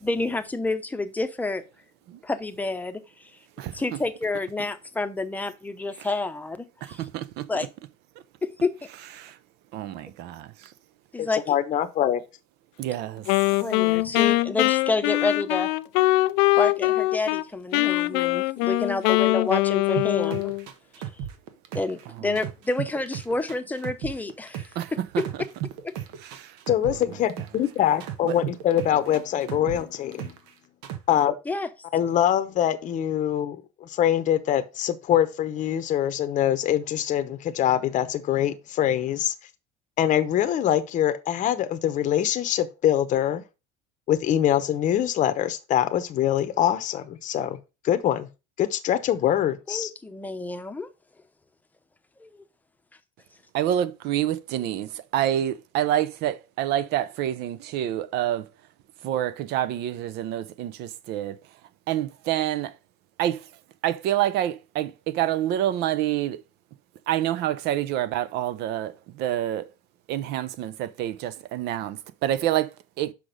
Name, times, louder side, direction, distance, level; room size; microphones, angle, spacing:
voice 1, 0.0-1.6 2.2-3.3 3.7-7.0 7.5-7.7 8.4-8.7 11.1-11.5 13.6-15.7 16.6-20.5 21.7-24.7 25.2-25.3 31.5-31.7 49.7-50.9 52.2-52.4, left 3 dB, 10° left, 0.8 m, -29 dB
voice 2, 6.8-7.5 9.2-9.4 9.7-10.7 12.8-13.3 22.2-22.4 24.7-25.2 26.2-26.6 26.9-27.0 28.2-28.4 53.5-58.5 59.0-61.4 61.9-62.7 63.2-63.5 63.8-66.4 67.1-69.7 70.1-73.1, right 12 dB, 60° right, 0.7 m, -27 dB
voice 3, 11.2-12.2 26.7-30.3 31.1-31.3 31.9-39.3 40.0-43.4 44.1-47.6 47.8-48.3 48.6-49.9, left 11 dB, 40° left, 0.8 m, -24 dB
Wind instrument woodwind instrument, 13.3-17.4 17.7-20.6, left 21 dB, 70° left, 0.4 m, -22 dB
sound 1, 20.0-22.1 22.4-24.9 25.2-27.7 28.0-30.5 30.8-31.2, right 10 dB, 80° right, 1.2 m, -35 dB
6.0 x 5.0 x 5.1 m
supercardioid pair, 120°, 20 cm